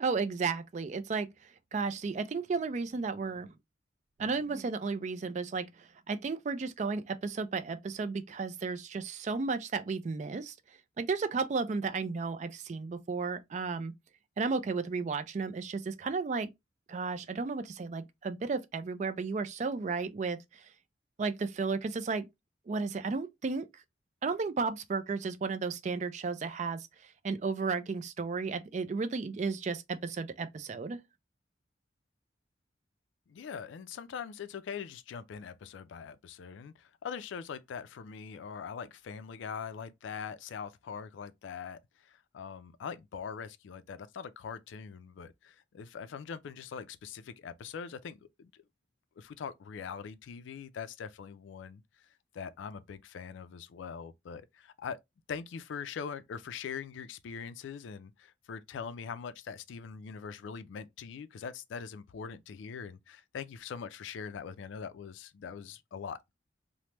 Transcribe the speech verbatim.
Oh, exactly. It's like, gosh, see, I think the only reason that we're I don't even wanna say the only reason, but it's like, I think we're just going episode by episode because there's just so much that we've missed. Like, there's a couple of them that I know I've seen before, um, and I'm okay with rewatching 'em. It's just it's kind of like, gosh, I don't know what to say, like, a bit of everywhere, but you are so right with, like, the filler 'cause it's like, what is it? I don't think I don't think Bob's Burgers is one of those standard shows that has an overarching story. I it really is just episode to episode. Yeah, and sometimes it's okay to just jump in episode by episode, and other shows like that for me are I like Family Guy like that, South Park like that, um, I like Bar Rescue like that. That's not a cartoon, but if if I'm jumping just, like, specific episodes, I think, uh, d if we talk reality TV, that's definitely one that I'm a big fan of as well, but I thank you for showing or for sharing your experiences and for telling me how much that Steven Universe really meant to you, 'cause that's that is important to hear, and thank you so much for sharing that with me. I know that was that was a lot.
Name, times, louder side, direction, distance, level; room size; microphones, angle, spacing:
voice 1, 0.0-3.5 4.2-10.5 11.0-13.9 14.4-16.5 16.9-20.7 21.2-22.3 22.7-23.8 24.2-31.0, right 4 dB, 40° right, 0.3 m, -33 dB
voice 2, 33.3-48.6 49.2-52.1 52.3-55.0 55.3-66.2, left 6 dB, 80° left, 0.3 m, -42 dB
3.2 x 2.0 x 2.9 m
head